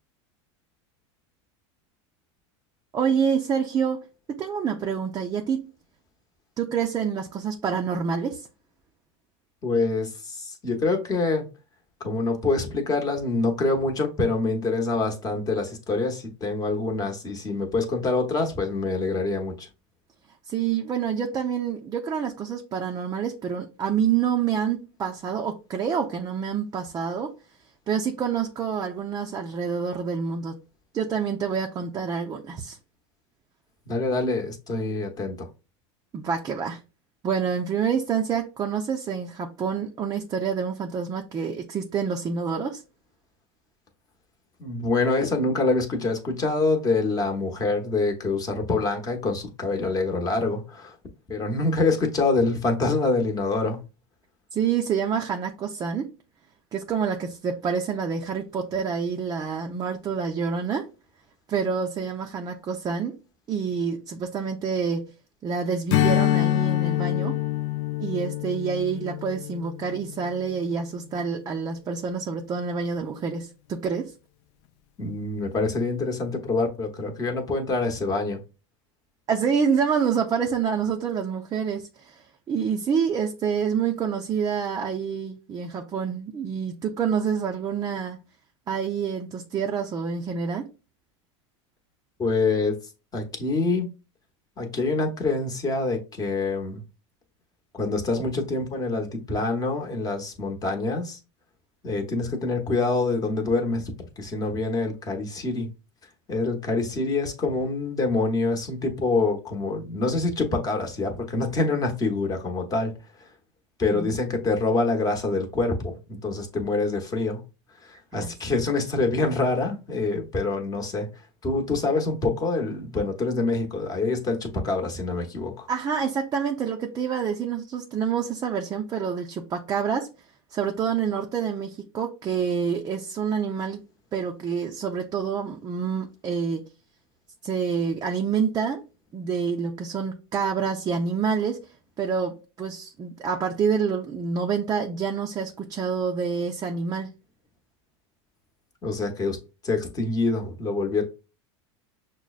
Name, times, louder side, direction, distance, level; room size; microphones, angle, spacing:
voice 1, 2.9-5.7 6.6-8.5 20.5-27.3 27.9-30.5 30.9-32.8 36.1-36.8 37.2-42.8 54.5-56.1 56.7-60.9 61.5-63.2 63.5-65.1 65.4-67.4 68.0-74.1 79.3-88.2 88.7-90.7 113.9-114.1 118.2-118.3 125.7-130.1 130.5-133.8 134.1-136.6 137.4-138.8 139.1-141.6 142.0-147.1, right 6 dB, 25° right, 0.4 m, -27 dB
voice 2, 9.6-11.4 12.0-19.7 33.9-35.5 44.6-51.0 51.3-53.8 75.0-78.4 92.2-92.8 93.1-93.9 94.6-96.8 97.7-101.2 101.8-105.7 106.3-112.9 113.2-113.3 113.8-117.4 117.8-121.1 121.4-125.7 148.8-149.4 149.6-151.0, left 3 dB, 25° left, 0.9 m, -26 dB
Strum, 65.9-70.7, left 14 dB, 60° left, 0.4 m, -26 dB
5.9 x 2.1 x 2.4 m
supercardioid pair, 115°, 16 cm